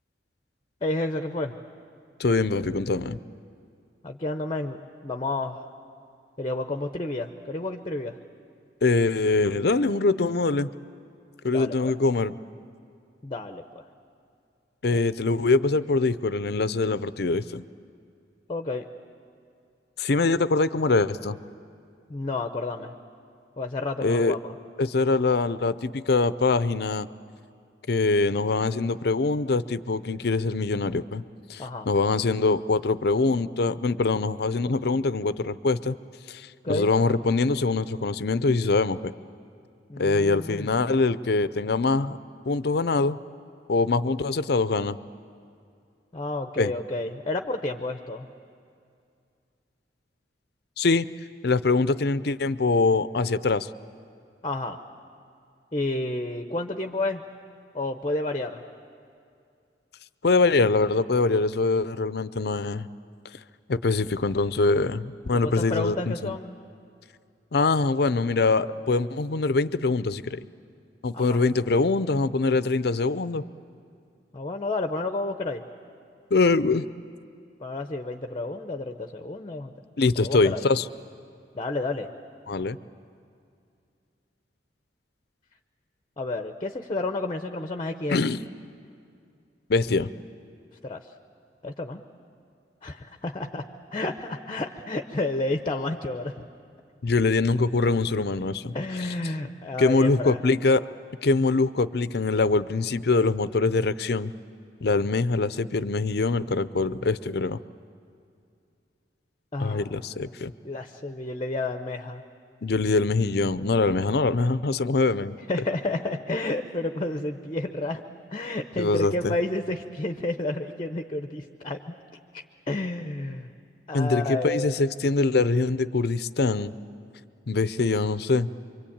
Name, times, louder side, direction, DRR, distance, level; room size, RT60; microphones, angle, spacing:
voice 1, 0.8-1.5 4.0-4.8 5.0-5.7 6.4-8.2 11.5-11.9 13.2-13.8 14.9-15.1 18.5-18.8 22.1-22.9 23.6-24.5 31.6-31.9 36.6-36.9 39.9-40.8 46.1-48.3 54.4-54.8 55.7-57.2 57.7-58.6 65.4-66.6 71.1-71.3 74.3-75.6 77.6-79.7 80.2-80.6 81.5-82.1 86.2-88.3 90.8-91.1 91.6-92.0 92.8-93.6 93.9-96.4 98.7-100.4 109.5-110.2 110.6-112.2 115.5-118.0 118.3-121.9 122.3-123.5 123.9-124.7, left 2 dB, 30° left, 7 dB, 0.8 m, -31 dB
voice 2, 2.2-3.2 8.8-10.7 11.4-12.3 14.8-17.6 20.0-21.4 24.0-24.4 24.8-27.1 27.9-31.2 31.5-36.0 36.3-39.1 40.0-42.2 42.5-43.2 43.7-45.0 46.6-46.7 50.8-51.1 51.4-53.7 60.2-62.9 63.7-66.3 67.5-70.5 71.0-73.4 76.3-76.9 80.0-80.9 82.5-82.8 88.1-88.4 89.7-90.1 97.0-98.8 99.8-100.8 101.2-104.3 104.8-107.6 109.6-110.5 112.6-115.4 118.8-119.4 123.9-126.7 127.5-128.5, left 3 dB, 60° left, 15 dB, 0.6 m, -23 dB
26.0 x 24.0 x 8.7 m, 2.4 s
head